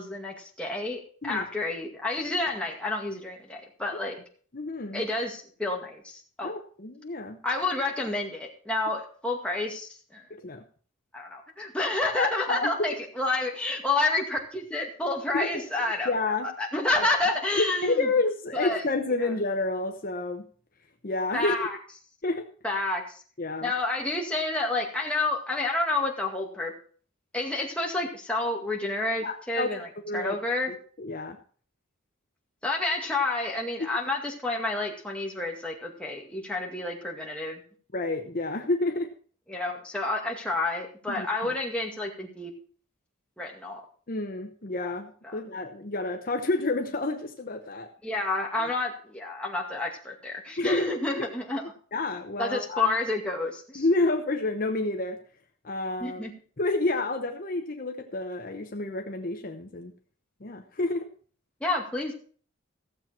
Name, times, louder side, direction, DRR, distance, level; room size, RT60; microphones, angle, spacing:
voice 1, 0.0-4.2 4.9-6.5 7.4-10.2 11.1-16.1 16.6-18.1 18.5-18.8 19.2-19.3 21.3-21.8 22.6-23.2 23.6-26.7 27.3-30.7 32.6-37.6 39.5-42.5 43.4-43.8 45.2-45.4 48.0-51.6 52.4-53.8 56.0-56.3 61.6-62.1, left 2 dB, 5° left, -2 dB, 2.1 m, -29 dB
voice 2, 4.5-5.0 6.4-7.4 10.3-10.6 12.2-12.7 15.3-16.5 17.0-17.1 17.6-20.5 21.0-21.7 22.2-22.4 23.4-23.7 29.2-29.7 30.0-30.4 30.7-31.4 37.9-39.1 41.1-41.3 44.1-47.9 48.6-48.7 50.6-51.2 51.9-53.0 53.8-55.2 55.6-56.3 56.6-59.9 60.4-61.1, left 2 dB, 45° left, 4 dB, 0.9 m, -29 dB
15.5 x 7.6 x 4.4 m, 0.44 s
head